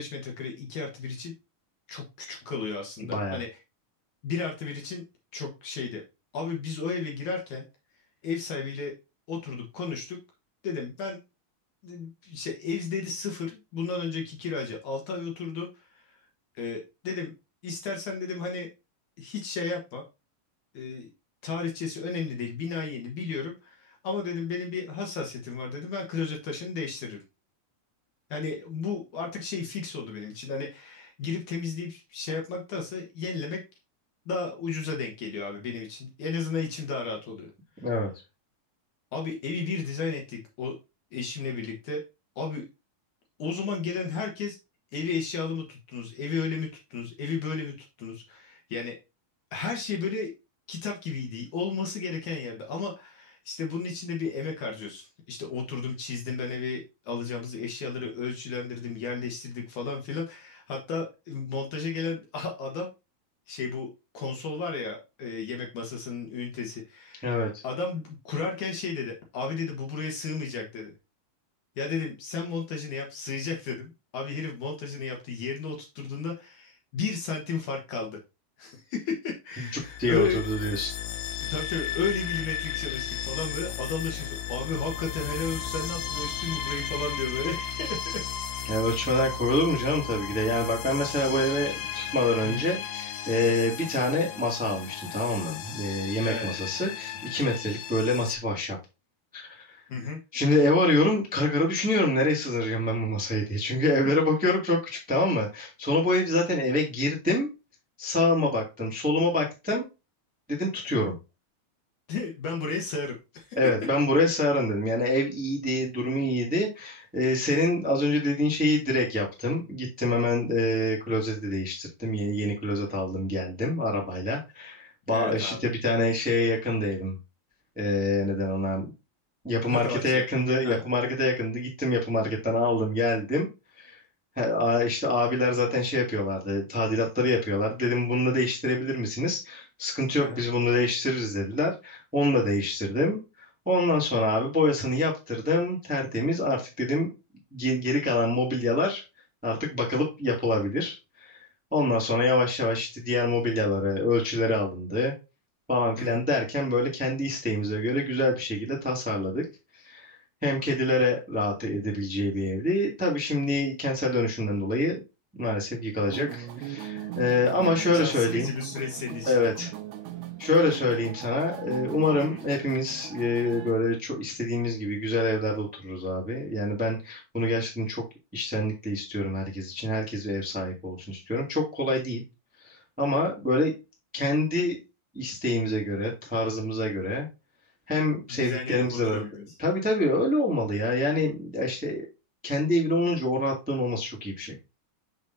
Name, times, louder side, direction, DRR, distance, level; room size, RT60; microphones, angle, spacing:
voice 1, 0.0-1.3 1.9-3.5 4.2-5.0 5.3-6.0 6.3-7.6 8.2-8.9 9.3-10.2 10.6-11.2 11.8-16.2 16.6-17.3 17.6-18.7 19.2-20.0 20.7-21.1 21.4-27.2 28.3-33.6 34.3-37.5 37.8-37.9 39.1-40.7 41.1-42.0 42.4-42.7 43.4-44.6 44.9-49.0 49.5-50.3 50.7-62.9 63.5-63.9 64.1-70.9 71.8-78.2 78.6-80.4 81.4-88.8 92.4-92.6 96.3-96.5 99.9-100.2 112.1-113.6 125.1-125.7 129.6-130.2 130.6-130.8 140.2-140.4 156.0-156.2 167.6-169.4 170.6-170.7 172.2-172.4 188.3-189.6, left 5 dB, 65° left, 2 dB, 2.1 m, -33 dB
voice 2, 67.2-67.6 79.7-80.9 88.6-98.8 99.3-99.8 100.3-107.5 108.0-109.8 110.5-111.1 113.5-127.1 127.8-128.8 129.4-133.5 133.8-133.9 134.3-147.1 147.5-149.0 149.4-151.4 151.7-155.1 155.7-159.4 159.8-165.0 165.4-168.5 169.2-169.7 170.4-178.0 178.3-182.2 182.6-183.7 184.1-184.8 185.1-187.2 187.9-189.2 189.6-192.0 192.4-194.5, left 2 dB, 5° right, -3 dB, 0.8 m, -26 dB
sound 1, 79.8-98.4, left 9 dB, 80° left, 2.7 m, -35 dB
sound 2, 166.1-173.7, right 13 dB, 90° right, 2.9 m, -39 dB
6.7 x 6.0 x 2.7 m, 0.27 s
omnidirectional pair, 4.5 m